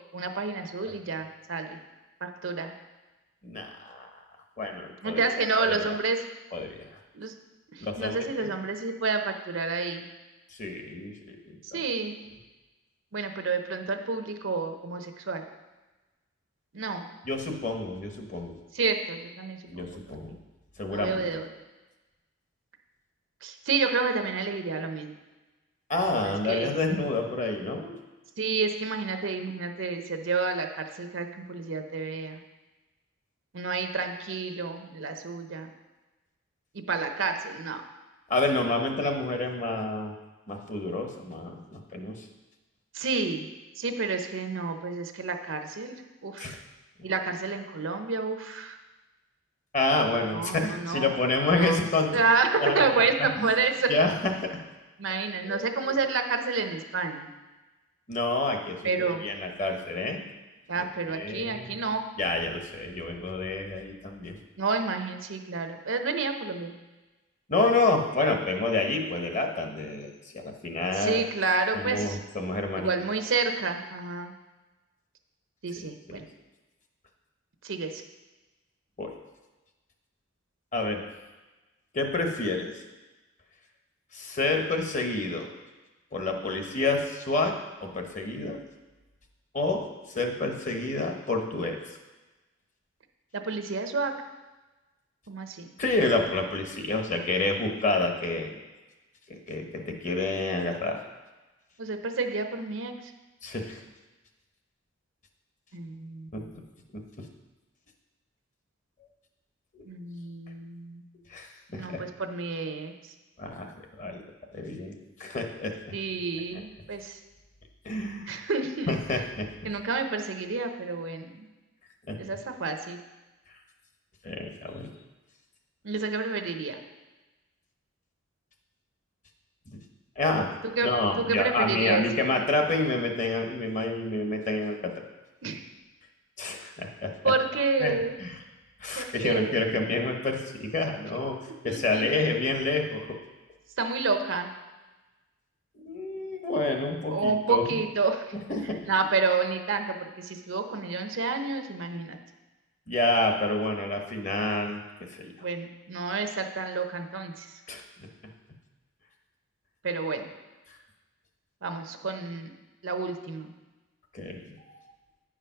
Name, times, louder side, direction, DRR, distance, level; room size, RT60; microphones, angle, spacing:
voice 1, 0.1-1.8 2.2-2.7 5.0-6.2 7.1-7.3 7.7-10.1 11.6-12.2 13.1-15.4 16.7-17.1 18.7-20.0 20.9-21.5 23.4-25.1 26.2-26.8 28.4-32.4 33.5-35.7 36.9-37.8 42.9-43.5 43.8-46.6 47.0-48.8 50.3-51.1 51.5-51.8 52.1-53.9 55.0-57.3 58.8-59.2 60.7-62.0 64.6-66.7 70.9-72.2 72.8-74.3 75.6-76.3 77.6-78.0 93.3-94.2 95.3-95.7 101.8-103.0 105.7-106.5 109.9-111.0 111.7-112.9 115.9-117.2 118.3-118.9 119.6-121.5 122.2-123.0 125.8-126.8 130.6-130.9 131.2-132.1 135.4-135.6 137.2-138.2 139.0-139.7 141.6-142.0 143.8-144.5 147.1-148.6 148.9-152.2 155.4-157.5 159.8-160.3 161.6-162.5 162.8-163.5, right 4 dB, 85° right, 7 dB, 0.8 m, -29 dB
voice 2, 3.4-4.1 4.6-5.2 5.6-5.9 6.5-6.9 7.8-8.5 10.5-11.8 17.2-18.6 19.7-20.4 20.8-21.2 25.9-27.9 38.3-40.1 40.5-42.2 46.4-46.6 49.7-52.1 52.6-52.8 53.2-53.5 53.9-54.1 54.4-54.6 55.4-55.6 55.8-55.9 58.1-58.8 59.2-60.2 60.8-60.9 61.2-61.8 62.2-64.4 67.5-71.2 71.7-72.9 75.8-76.2 79.0-79.1 80.7-81.0 81.9-82.7 84.1-85.5 86.1-87.5 87.8-88.6 89.5-91.8 95.8-98.6 99.3-101.0 103.4-103.8 106.3-106.4 106.9-107.0 109.7-109.8 111.3-112.0 113.4-114.2 114.5-115.9 116.5-116.6 117.8-118.4 118.9-119.5 122.1-122.2 124.2-124.9 129.7-129.8 130.2-130.5 130.8-134.9 136.4-137.1 137.8-138.3 138.8-141.4 141.6-143.2 145.7-147.6 148.5-148.8 152.9-154.8 155.2-155.3 157.7-157.8 164.1-164.4, left 2 dB, 40° left, 4 dB, 1.0 m, -29 dB
9.4 x 4.9 x 5.7 m, 1.1 s
head